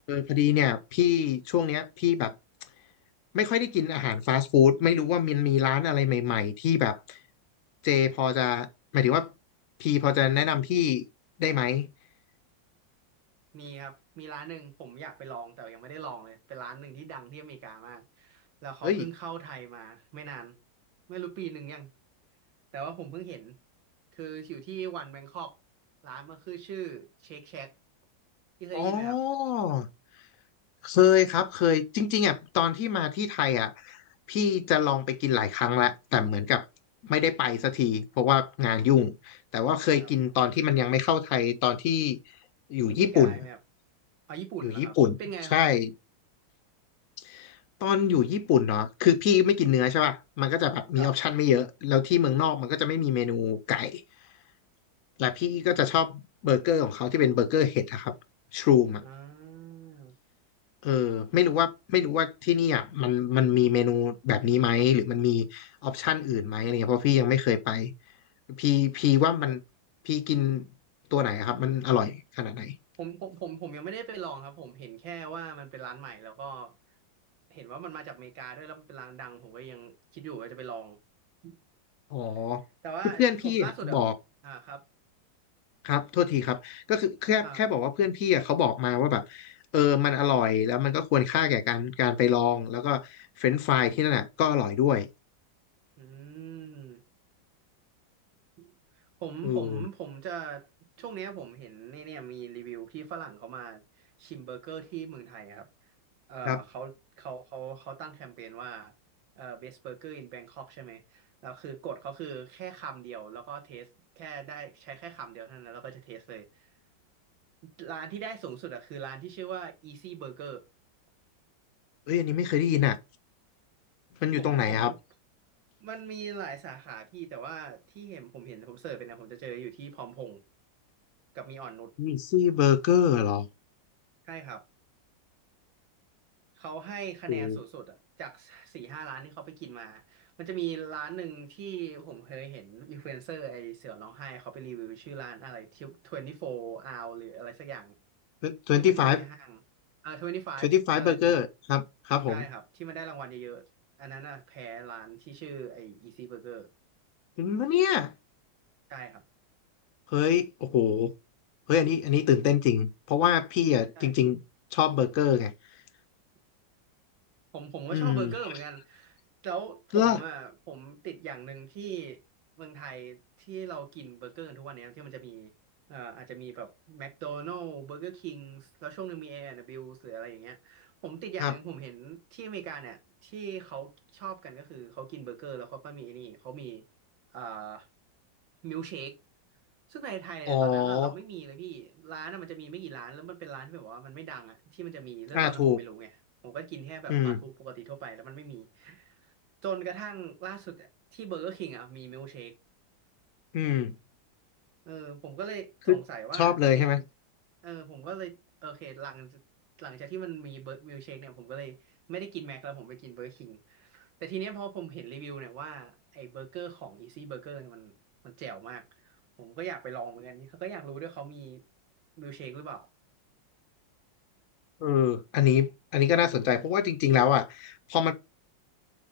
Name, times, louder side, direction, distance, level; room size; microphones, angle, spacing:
voice 1, 0.1-2.3 3.3-7.2 7.8-8.7 8.9-9.3 9.8-11.0 11.4-11.9 18.8-19.1 28.7-29.9 30.8-34.0 34.3-36.6 37.0-42.2 42.7-43.4 44.6-45.2 45.5-45.9 47.2-47.6 47.8-54.0 55.2-58.1 58.5-59.0 60.8-67.9 68.6-69.6 70.1-70.7 71.1-72.7 82.1-82.6 83.2-84.1 85.8-95.1 99.4-99.8 106.5-106.6 122.1-123.0 124.2-124.9 132.0-133.5 137.3-137.6 148.4-149.2 150.6-152.4 157.4-158.1 160.1-161.1 161.7-164.4 164.7-165.5 167.9-168.3 169.9-170.2 181.4-181.5 190.5-191.1 195.3-195.8 197.1-197.4 203.5-204.0 205.9-206.0 206.3-207.0 224.8-225.7 225.9-228.1, left 10 dB, 70° left, 0.8 m, -25 dB
voice 2, 13.5-20.6 21.1-21.9 22.7-23.5 24.1-25.6 26.0-27.7 28.6-29.2 40.0-40.1 42.8-43.6 44.3-45.7 51.0-51.1 59.0-60.1 69.4-69.5 73.0-76.7 77.5-81.0 81.4-81.6 82.8-84.0 84.4-84.8 87.4-87.7 96.0-97.0 98.6-98.7 99.2-100.7 101.0-105.7 106.3-108.9 109.4-113.9 114.2-116.5 117.8-120.6 124.4-125.0 125.8-130.4 131.4-131.9 134.3-134.7 136.6-147.9 148.8-149.6 150.0-151.4 152.3-153.6 154.0-156.7 158.9-159.2 164.0-164.1 167.5-169.2 169.4-172.2 172.6-175.5 175.9-186.8 187.3-187.9 188.6-189.2 189.9-196.1 196.4-199.1 199.6-202.5 204.9-207.0 207.6-208.4 208.6-209.4 209.8-211.8 212.1-217.9 218.2-221.6 222.2-222.9, right 8 dB, 80° right, 1.9 m, -41 dB
5.0 x 3.9 x 5.1 m
omnidirectional pair, 2.1 m